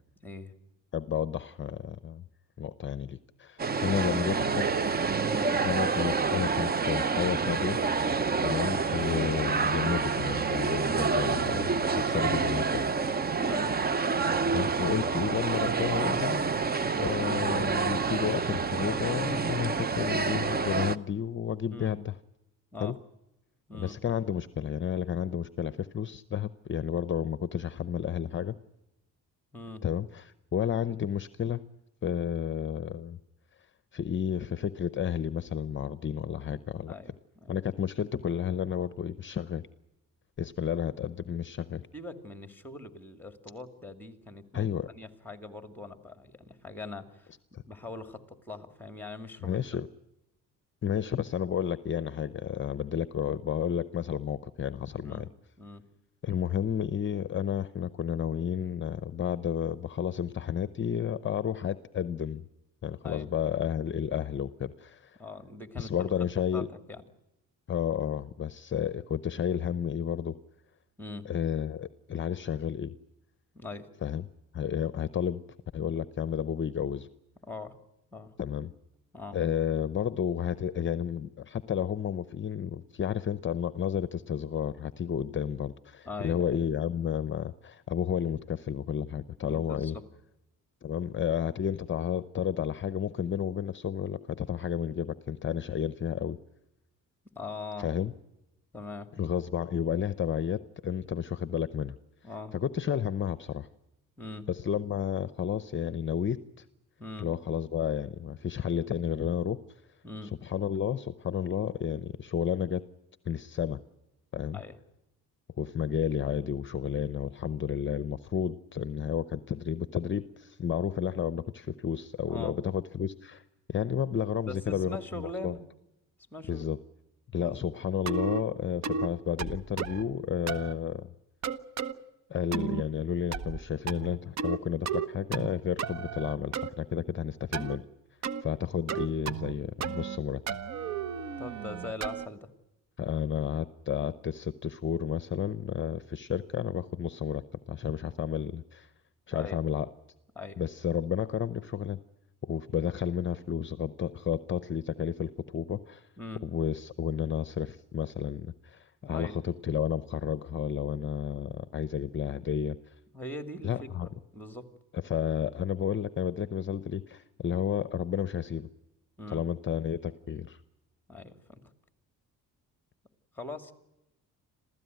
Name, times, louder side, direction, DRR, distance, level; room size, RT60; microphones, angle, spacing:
voice 1, 0.2-0.5 5.3-5.5 8.3-8.5 13.5-13.8 16.9-17.2 21.7-21.9 22.7-23.0 23.7-24.0 29.5-29.9 36.9-37.1 37.4-37.5 41.9-44.7 45.0-47.3 47.7-49.6 55.0-55.3 55.6-55.8 63.0-63.3 65.2-67.0 71.0-71.3 73.5-73.9 77.5-77.8 78.1-78.3 79.1-79.4 86.0-86.6 89.4-90.1 97.4-97.9 98.7-99.1 102.2-102.5 104.2-104.5 107.0-107.3 110.0-110.4 114.4-114.8 122.3-122.6 124.4-125.6 126.3-126.6 127.4-127.6 141.4-142.5 149.3-149.6 150.3-150.6 156.2-156.5 159.0-159.4 163.1-164.7 169.2-169.4 171.1-171.6 173.3-173.7, left 2 dB, 5° left, 9 dB, 2.5 m, -42 dB
voice 2, 0.9-2.2 2.6-4.6 5.6-7.8 8.4-12.9 14.5-16.5 17.0-22.1 22.8-23.0 23.7-28.5 29.8-31.6 32.0-33.2 33.9-36.9 37.5-39.7 40.4-41.8 44.5-44.9 47.5-47.6 49.4-49.9 50.8-55.3 56.2-62.4 62.8-65.2 65.8-66.7 67.7-70.3 71.2-72.9 74.0-74.2 74.5-75.4 75.7-77.1 78.4-78.7 79.3-89.9 90.8-96.4 97.8-98.1 99.2-102.0 102.5-103.7 104.5-106.6 107.2-109.6 110.2-112.8 113.2-113.8 114.3-114.6 115.6-125.5 126.5-126.8 127.3-131.1 132.3-137.8 138.4-140.4 143.0-147.4 147.7-148.9 149.3-149.9 150.6-152.0 152.4-156.1 156.4-162.9 163.6-164.1 164.9-168.7 169.3-170.6, left 9 dB, 35° left, 15 dB, 0.8 m, -31 dB
sound 1, 3.6-21.0, right 5 dB, 30° right, 0.8 m, -28 dB
sound 2, 128.1-128.4 128.8-129.1 129.4-130.0 130.5-130.7 131.4-131.9 132.5-132.8 133.3-133.6 133.9-134.6 134.9-135.5 135.8-136.7 137.5-137.8 138.2-138.4 138.9-139.5 139.8-140.2 140.5-142.3, right 6 dB, 55° right, 1.2 m, -33 dB
27.0 x 16.0 x 9.3 m, 0.92 s
cardioid pair, 130°, 34 cm